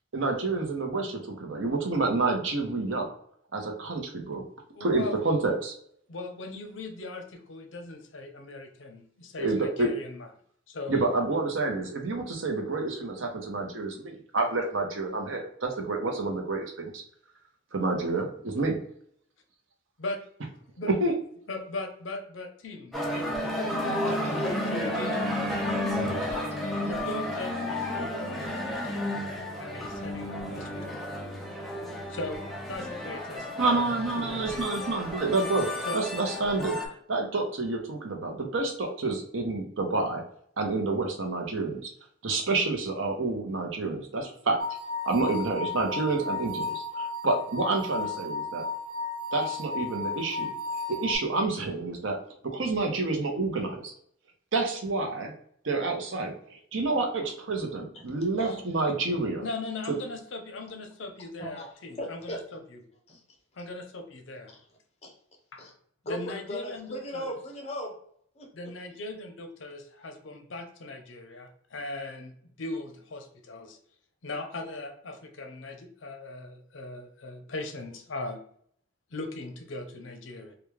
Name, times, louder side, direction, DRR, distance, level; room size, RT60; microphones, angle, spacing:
voice 1, 0.1-3.1 3.5-4.4 4.8-5.7 9.4-9.9 10.9-17.0 17.7-18.8 21.0-21.1 33.6-35.7 35.9-40.2 40.6-41.9 42.2-44.6 45.0-48.6 49.3-50.5 50.9-52.2 52.4-53.9 54.5-55.3 55.6-56.3 56.7-59.4 59.9-60.0, right 3 dB, 75° right, 3 dB, 0.8 m, -28 dB
voice 2, 4.8-5.2 6.1-10.3 10.7-11.0 20.0-20.3 20.8-20.9 21.5-25.3 26.9-31.0 32.1-32.4 32.7-34.8 35.8-36.0 59.4-62.8 63.6-64.5 65.5-65.6 66.1-67.4 68.5-72.3 72.6-73.8 74.2-78.4 79.1-80.6, left 2 dB, 70° left, 5 dB, 0.7 m, -39 dB
sound 1, 22.9-36.9, left 1 dB, ahead, 0.6 m, -32 dB
voice 3, 24.1-25.0 26.0-26.6 57.9-58.9 61.4-62.6 63.1-63.2 64.5-64.6 65.0-65.1 65.6-65.7 66.0-68.0 68.3-68.5, equal, 30° left, 1 dB, 1.0 m, -38 dB
sound 2, 44.6-51.2, left 3 dB, 90° right, 1.1 m, -34 dB
3.4 x 2.4 x 3.1 m, 0.65 s
head